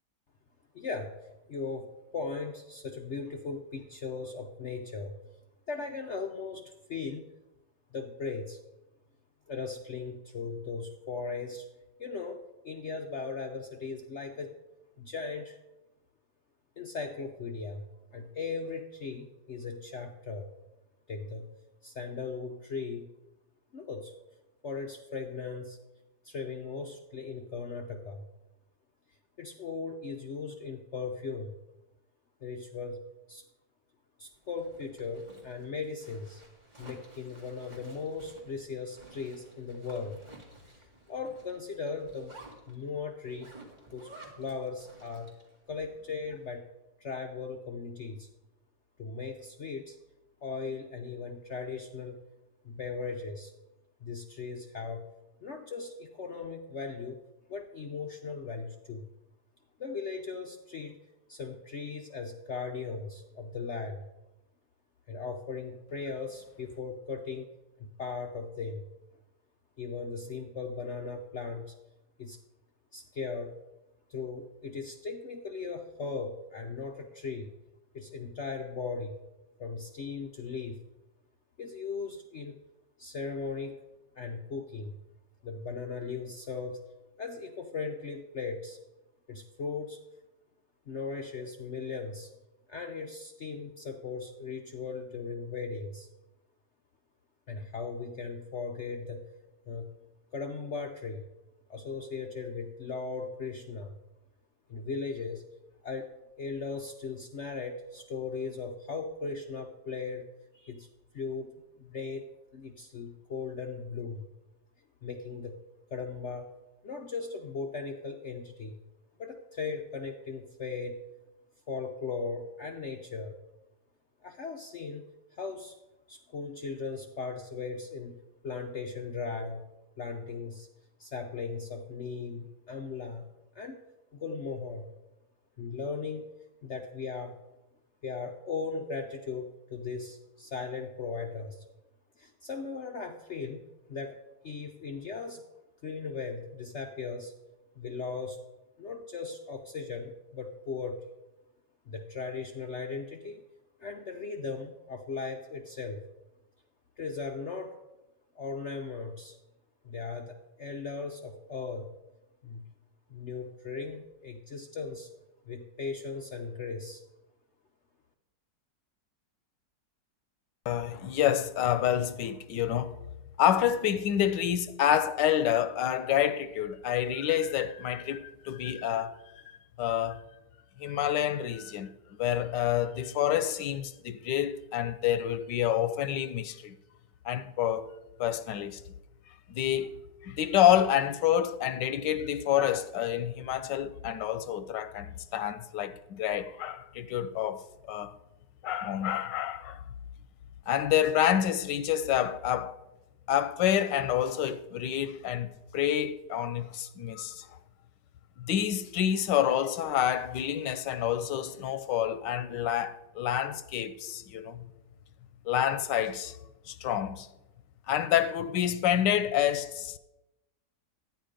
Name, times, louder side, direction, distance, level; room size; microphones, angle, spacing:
voice 1, 0.7-5.2 5.7-7.3 7.9-8.6 9.5-11.7 12.0-12.4 12.6-14.6 15.0-15.6 16.8-17.8 18.1-20.5 21.1-21.5 21.8-23.1 23.7-24.1 24.6-25.8 26.2-28.2 29.4-31.5 32.4-33.4 34.2-36.4 36.8-40.2 40.6-42.3 42.7-43.5 43.9-44.1 44.4-45.3 45.7-46.6 47.0-48.3 49.0-50.0 50.4-52.2 52.6-53.5 54.0-55.1 55.4-57.2 57.5-59.1 59.8-61.0 61.3-64.1 65.1-67.5 67.8-68.8 69.8-71.7 72.2-72.4 72.9-73.5 74.1-77.5 77.9-79.2 79.6-80.8 81.6-82.6 83.0-83.8 84.2-84.9 85.4-86.8 87.2-88.8 89.3-90.0 90.9-92.3 92.7-96.1 97.5-99.2 99.7-99.9 100.3-101.2 101.7-104.0 104.7-105.4 105.8-106.1 106.4-110.3 110.5-110.9 111.1-111.5 111.8-112.3 112.5-114.3 115.0-115.5 115.9-116.5 116.8-118.8 119.2-121.0 121.7-123.4 124.2-125.0 125.3-125.7 126.1-128.2 128.4-129.6 130.0-130.7 131.0-133.3 133.5-133.8 134.1-134.9 135.6-136.3 136.6-137.4 138.0-141.6 142.2-143.6 143.9-144.2 144.4-145.4 145.8-147.3 147.8-148.4 148.8-151.0 151.9-153.4 153.8-156.0 157.0-157.8 158.3-159.4 159.8-161.9 162.4-162.6 163.1-165.1 165.5-167.0, left 4 dB, 55° left, 0.8 m, -38 dB
Zipper (clothing), 34.3-45.6, right 2 dB, 25° right, 2.1 m, -54 dB
voice 2, 170.7-173.0 173.4-179.2 179.8-180.2 180.8-181.9 182.2-186.8 187.2-187.9 188.2-188.8 189.5-189.9 190.2-198.2 198.6-199.8 200.7-202.8 203.3-207.5 208.4-214.7 215.5-216.4 216.7-217.3 217.9-220.0, left 11 dB, 90° left, 1.3 m, -28 dB
12.0 x 9.7 x 5.1 m
omnidirectional pair, 1.9 m